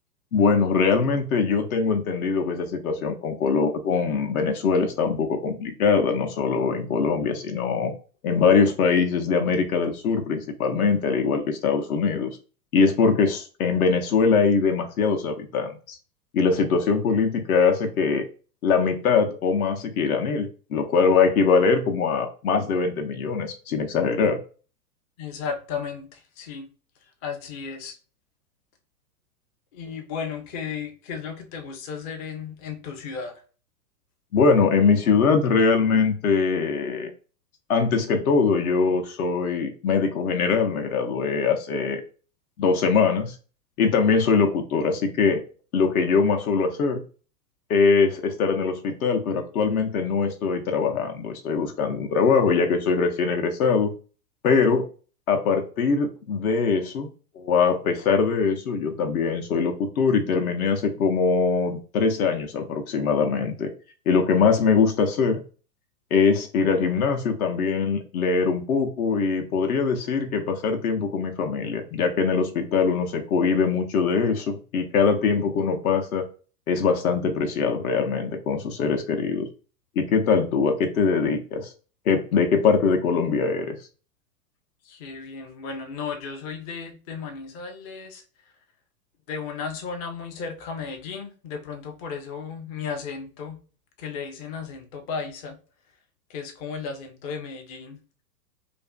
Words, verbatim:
Bueno, realmente yo tengo entendido que esa situación con, Colo- con Venezuela está un poco complicada, no solo en Colombia, sino en varios países de América del Sur principalmente, al igual que Estados Unidos. Y es porque s- en Venezuela hay demasiados habitantes y la situación política hace que la mitad o más se quieran ir, lo cual va a equivaler como a más de veinte millones, sin exagerar. Exactamente, sí, así es. Y bueno, ¿qué, qué es lo que te gusta hacer en, en tu ciudad? Bueno, en mi ciudad realmente, antes que todo, yo soy médico general, me gradué hace dos semanas y también soy locutor, así que lo que yo más suelo hacer es estar en el hospital, pero actualmente no estoy trabajando, estoy buscando un trabajo ya que soy recién egresado, pero a partir de eso, o a pesar de eso, yo también soy locutor y terminé hace como tres años aproximadamente. Y lo que más me gusta hacer es ir al gimnasio, también leer un poco y podría decir que pasar tiempo con mi familia, ya que en el hospital uno se cohíbe mucho de eso y cada tiempo que uno pasa es bastante preciado realmente con sus seres queridos. ¿Y qué tal tú? ¿A qué te dedicas? ¿Qué- ¿De qué parte de Colombia eres? Qué bien, bueno, no, yo soy de, de Manizales, de una zona muy cerca a Medellín, de pronto por eso mi acento, que le dicen acento paisa, que es como el acento de Medellín.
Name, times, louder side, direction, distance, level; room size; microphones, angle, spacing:
voice 1, 0.3-7.9 8.2-12.4 12.7-16.0 16.3-18.2 18.6-24.4 34.3-37.1 37.7-42.0 42.6-43.3 43.8-45.4 45.7-47.0 47.7-53.9 54.4-54.9 55.3-57.1 57.4-63.7 64.1-65.4 66.1-76.2 76.7-79.5 80.0-81.7 82.1-83.7, left 5 dB, 60° left, 0.7 m, -22 dB
voice 2, 25.2-26.7 27.2-28.0 29.7-33.4 84.8-88.2 89.3-93.6 94.0-95.6 96.3-98.0, left 5 dB, 25° left, 0.4 m, -34 dB
2.5 x 2.4 x 2.2 m
hypercardioid pair, 110°, 48 cm